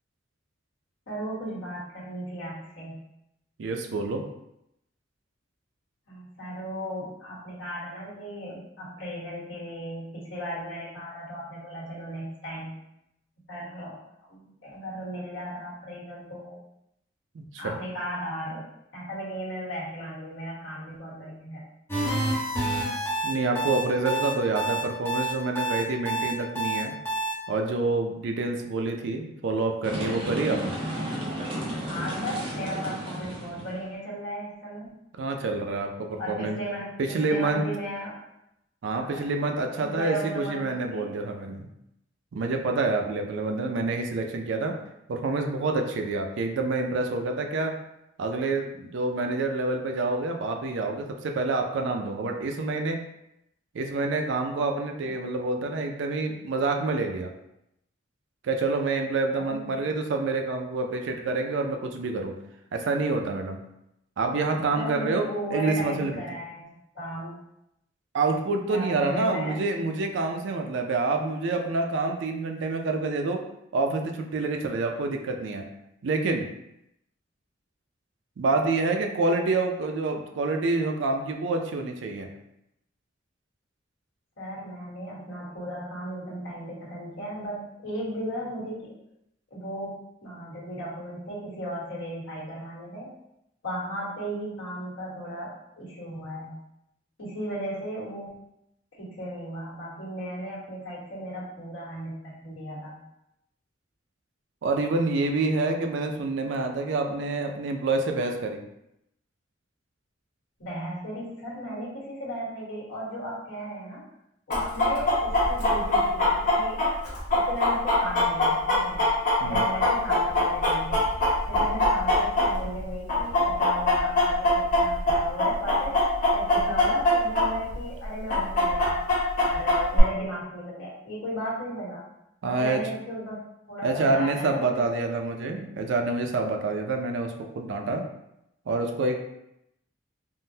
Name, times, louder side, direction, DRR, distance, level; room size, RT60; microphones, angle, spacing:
voice 1, 1.1-3.0 6.1-12.8 13.5-14.0 14.3-16.6 17.6-18.7 18.9-21.6 31.9-35.0 36.2-38.2 39.0-39.2 39.7-41.2 55.0-55.1 59.4-59.8 64.7-67.4 68.7-69.5 84.4-88.9 89.5-93.1 93.6-96.6 97.2-98.4 99.0-103.0 110.6-114.0 114.5-116.8 117.3-119.1 119.4-121.0 121.5-126.0 126.3-129.1 129.4-132.0 132.4-135.0, equal, 75° left, -7 dB, 1.3 m, -36 dB
voice 2, 3.6-4.2 17.3-17.8 23.2-26.9 27.5-30.8 35.2-36.6 37.0-37.7 38.8-41.7 42.3-44.8 45.1-47.8 48.2-53.0 53.7-57.3 58.4-62.3 62.7-63.6 64.2-66.2 68.1-73.4 73.7-75.7 76.0-76.5 78.4-82.3 104.6-108.6 119.4-119.7 132.4-132.8 133.8-138.1 138.7-139.2, right 3 dB, 70° right, 4 dB, 0.4 m, -27 dB
sound 1, 21.9-27.3, right 1 dB, 10° left, 0.7 m, -28 dB
sound 2, 29.8-33.8, right 1 dB, 30° right, 0.6 m, -33 dB
Chicken rooster, 114.5-122.8 123.1-127.4 127.7-127.8 128.3-130.0, left 1 dB, 45° left, 0.9 m, -22 dB
3.6 x 2.1 x 2.7 m, 0.82 s
head